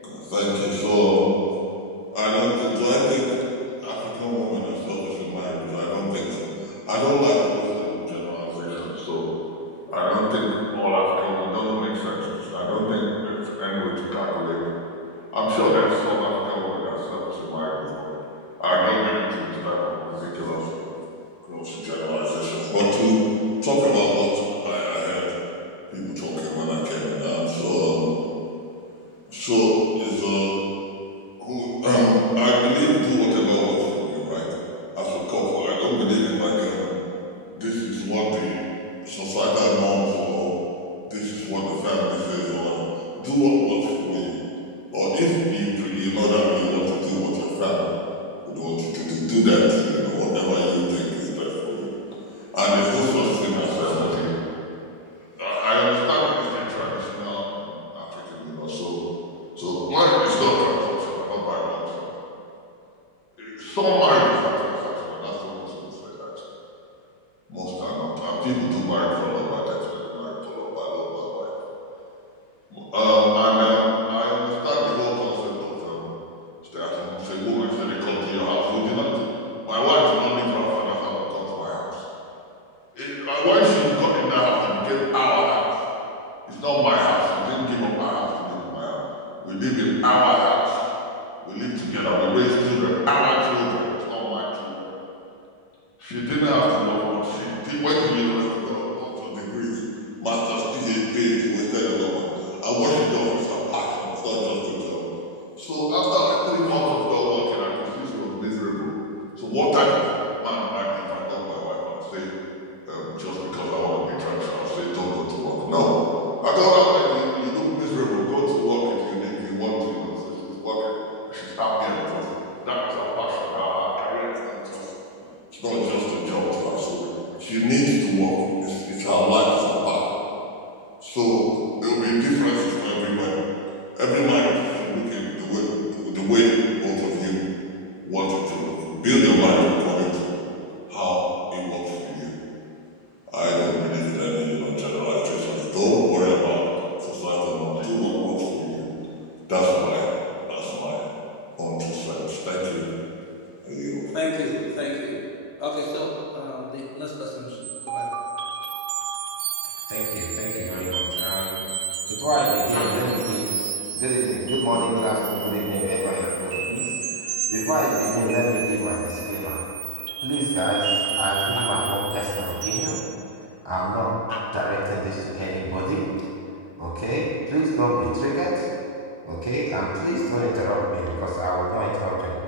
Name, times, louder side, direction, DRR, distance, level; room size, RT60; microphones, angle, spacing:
voice 1, 0.0-1.3 2.1-3.4 3.8-9.2 9.9-14.6 15.3-18.1 18.6-20.9 21.5-23.2 23.6-25.3 25.9-28.1 29.3-30.5 31.4-34.4 34.9-36.9 37.6-38.6 39.0-40.5 41.1-42.8 43.2-44.3 44.9-47.9 48.5-51.9 52.5-54.3 55.4-59.0 59.6-62.0 63.4-66.3 67.5-71.5 72.7-76.1 76.7-79.2 79.6-82.0 83.0-85.7 86.5-89.0 89.4-90.9 91.5-94.9 96.0-99.8 100.2-105.0 105.6-108.9 109.4-110.0 110.4-112.3 112.9-115.9 116.4-120.9 121.3-122.3 122.6-124.9 125.6-127.0 127.4-128.3 128.6-130.2 131.0-131.4 131.8-133.3 133.9-136.5 136.8-137.3 138.0-140.3 140.9-141.2 141.5-142.3 143.3-146.6 147.0-148.8 149.5-150.0 150.5-151.1 151.6-152.8 153.6-154.0, left 1 dB, 60° left, -6 dB, 2.3 m, -23 dB
voice 2, 154.1-155.2 155.6-157.6 157.9-158.1 162.7-163.0 166.2-166.3 171.0-171.2 171.6-171.7 174.3-174.4, left 2 dB, 40° left, -2 dB, 1.3 m, -30 dB
sound 1, 157.6-173.1, right 9 dB, 85° right, 1.3 m, -30 dB
voice 3, 159.9-161.5 162.1-163.4 163.9-169.6 170.2-173.0 173.6-174.1 174.5-176.0 176.8-178.7 179.2-182.3, right 1 dB, 25° right, -5 dB, 0.5 m, -25 dB
8.5 x 6.7 x 4.3 m, 2.6 s
omnidirectional pair, 2.1 m